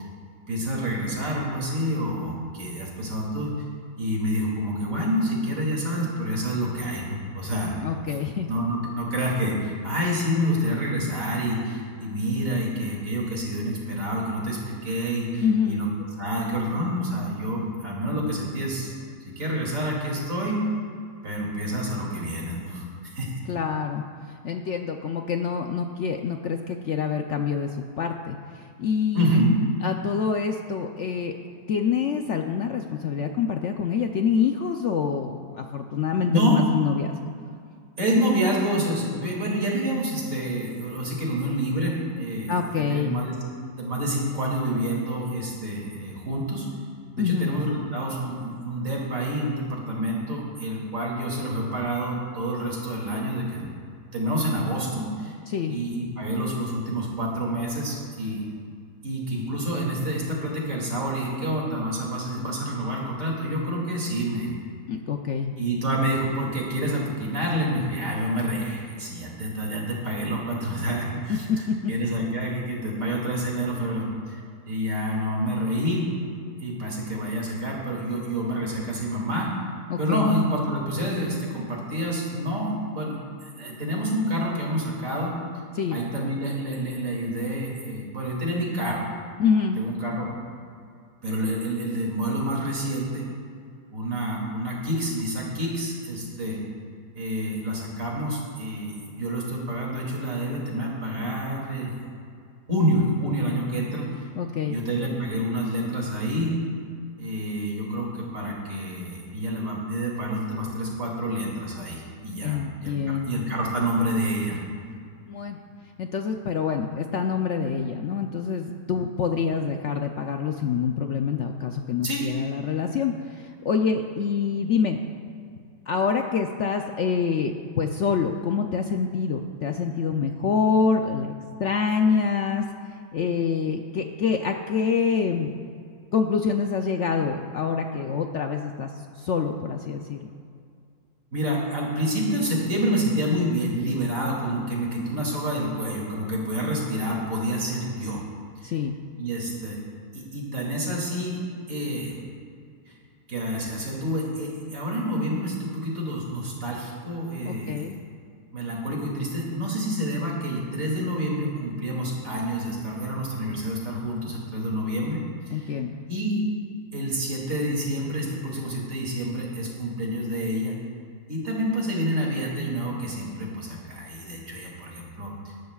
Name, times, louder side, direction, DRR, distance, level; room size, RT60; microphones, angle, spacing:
voice 1, 0.5-3.6 4.0-7.7 8.5-15.9 16.2-18.9 19.4-20.6 21.2-23.3 29.1-29.5 36.3-36.6 38.0-43.3 43.8-46.7 47.1-53.7 54.1-55.3 55.7-58.4 59.0-64.5 65.6-74.4 74.7-76.1 76.6-79.5 80.0-83.2 83.4-85.4 85.9-89.0 89.8-90.3 91.2-93.3 93.9-96.6 97.1-102.0 102.7-104.2 104.7-106.5 107.2-114.6 122.0-122.3 141.3-148.2 148.6-148.7 149.2-149.8 150.1-151.4 151.7-152.2 152.9-153.0 153.3-157.9 158.5-165.2 165.5-165.7 166.1-166.4 166.9-170.8 171.3-175.5, equal, 55° right, -3 dB, 3.0 m, -28 dB
voice 2, 7.8-8.5 15.4-15.8 23.5-29.4 29.8-31.3 31.7-37.1 42.5-43.2 47.2-47.5 55.5-55.8 64.9-65.5 71.3-71.9 79.9-80.3 85.8-86.0 89.4-89.8 104.4-104.8 112.4-113.4 115.3-115.6 116.0-125.0 125.9-131.3 131.6-132.7 133.1-135.5 136.1-140.2 148.6-149.0 157.5-158.0 165.5-166.0, left 6 dB, 65° left, 4 dB, 0.8 m, -26 dB
19.0 x 13.0 x 2.4 m, 2.3 s
omnidirectional pair, 1.6 m